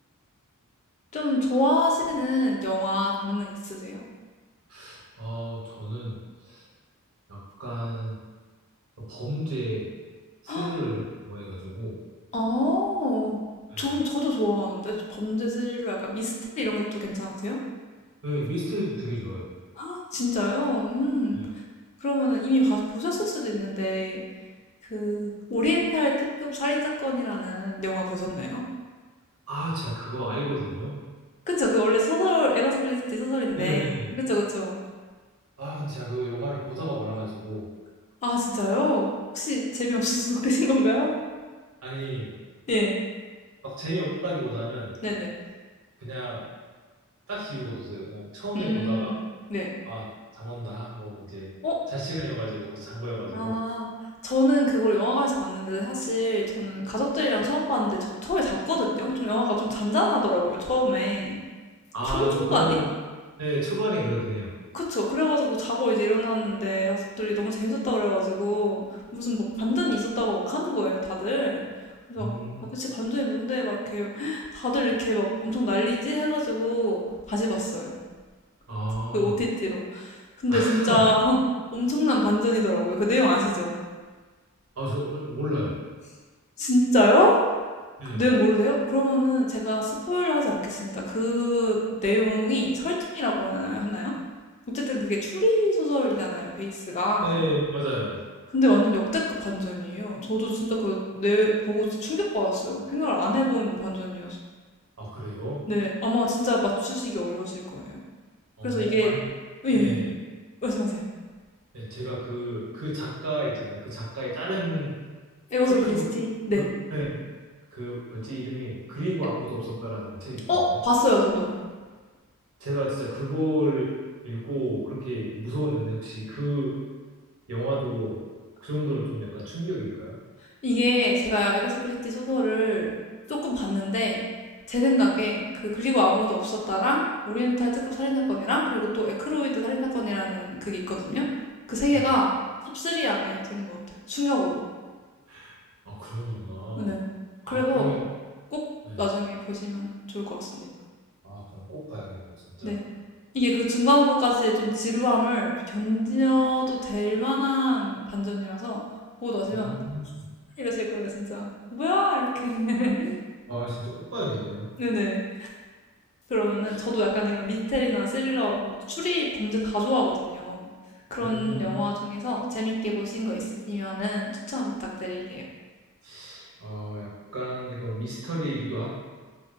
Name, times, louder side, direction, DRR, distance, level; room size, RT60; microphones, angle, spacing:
voice 1, 1.1-4.0 10.5-10.7 12.3-13.4 13.8-17.6 19.8-21.4 22.0-24.2 24.9-28.6 31.5-33.9 34.1-34.8 38.2-39.1 39.3-41.1 42.7-43.0 45.0-45.3 48.5-49.2 49.5-49.7 51.6-51.8 53.3-53.9 54.2-61.4 62.0-62.8 64.7-71.6 72.1-77.0 77.3-77.9 79.1-81.4 81.7-83.7 86.6-87.4 88.1-94.1 94.7-97.4 98.5-104.4 105.7-108.0 108.6-109.2 109.6-110.3 110.6-111.0 115.5-116.6 120.5-121.5 130.6-132.9 133.3-134.2 134.7-141.3 141.7-142.3 142.7-144.6 146.8-147.0 147.5-147.9 148.5-148.6 149.0-150.7 152.6-152.8 153.3-158.8 159.2-159.7 160.6-163.1 164.8-165.5 166.3-170.6 171.1-175.4, left 1 dB, 30° left, -1 dB, 0.3 m, -25 dB
voice 2, 4.7-6.1 6.4-6.6 7.3-8.2 9.0-9.8 10.4-11.9 13.7-13.9 18.2-19.5 21.3-21.4 29.5-31.0 33.6-34.1 35.6-37.7 41.8-42.3 43.6-44.9 46.0-46.4 47.3-49.2 49.8-50.0 50.3-51.5 51.9-53.6 61.9-62.9 63.4-64.5 72.2-72.6 78.7-79.3 80.5-81.0 84.8-85.8 88.0-88.2 97.2-98.2 105.0-105.7 108.6-109.2 109.7-110.1 111.7-115.0 115.7-116.0 116.5-117.2 117.7-120.6 122.6-123.9 124.2-126.8 127.5-128.2 128.6-130.2 141.9-142.0 145.3-145.5 145.8-146.9 147.4-148.0 148.8-149.0 151.2-152.8 159.5-160.3 163.5-164.7 171.2-171.7 176.0-178.9, right 1 dB, 75° right, -5 dB, 0.7 m, -31 dB
2.5 x 2.1 x 2.4 m, 1.3 s
head